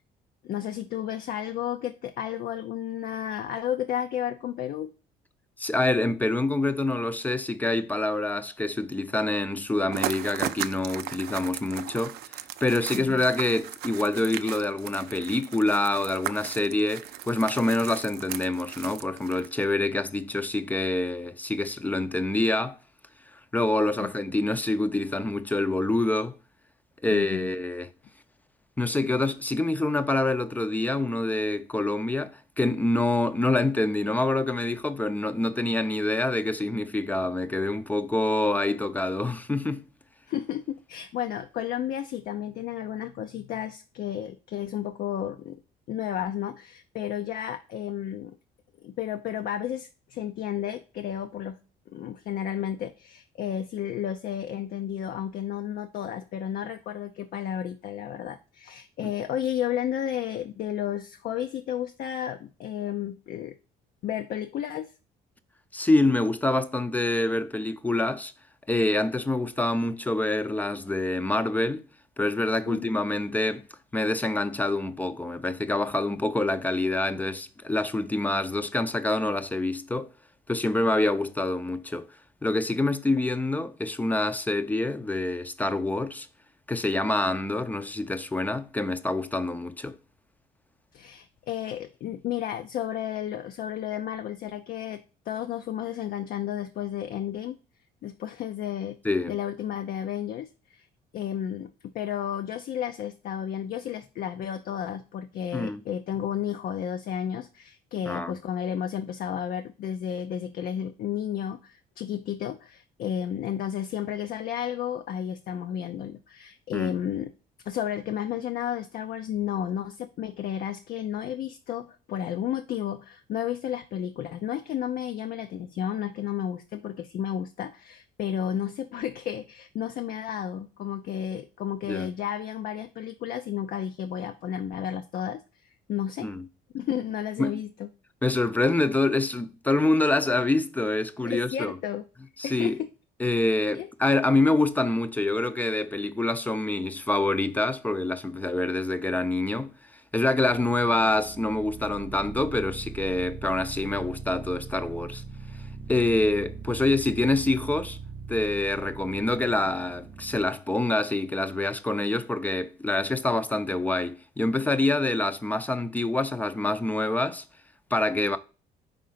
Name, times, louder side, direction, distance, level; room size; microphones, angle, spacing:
voice 1, 0.4-4.9 12.9-13.2 24.0-24.1 27.1-27.5 40.3-45.6 45.9-48.4 48.8-51.6 51.9-63.6 64.0-64.9 72.7-72.9 90.9-95.0 95.3-97.6 98.0-99.0 99.3-100.8 101.1-117.3 117.7-135.4 135.9-136.3 136.7-137.9 141.2-142.0 142.4-142.9 143.7-143.9, left 10 dB, 60° left, 0.5 m, -32 dB
voice 2, 5.6-12.2 12.6-22.8 23.5-26.4 27.0-27.9 28.8-39.9 65.7-68.3 68.7-71.8 72.2-73.6 73.9-80.1 80.5-82.1 82.4-86.3 86.7-90.0 99.0-99.4 105.5-105.8 108.1-108.3 116.7-116.9 131.8-132.1 136.2-136.4 137.4-137.5 138.2-141.8 142.4-142.8 143.2-149.7 150.1-155.2 155.9-158.0 158.3-167.4 167.9-168.4, left 2 dB, 10° left, 0.5 m, -26 dB
sound 1, 9.9-19.6, right 13 dB, 70° right, 0.4 m, -36 dB
sound 2, 150.5-160.5, right 5 dB, 30° right, 0.6 m, -41 dB
5.2 x 3.8 x 5.6 m
cardioid pair, 110°, 17 cm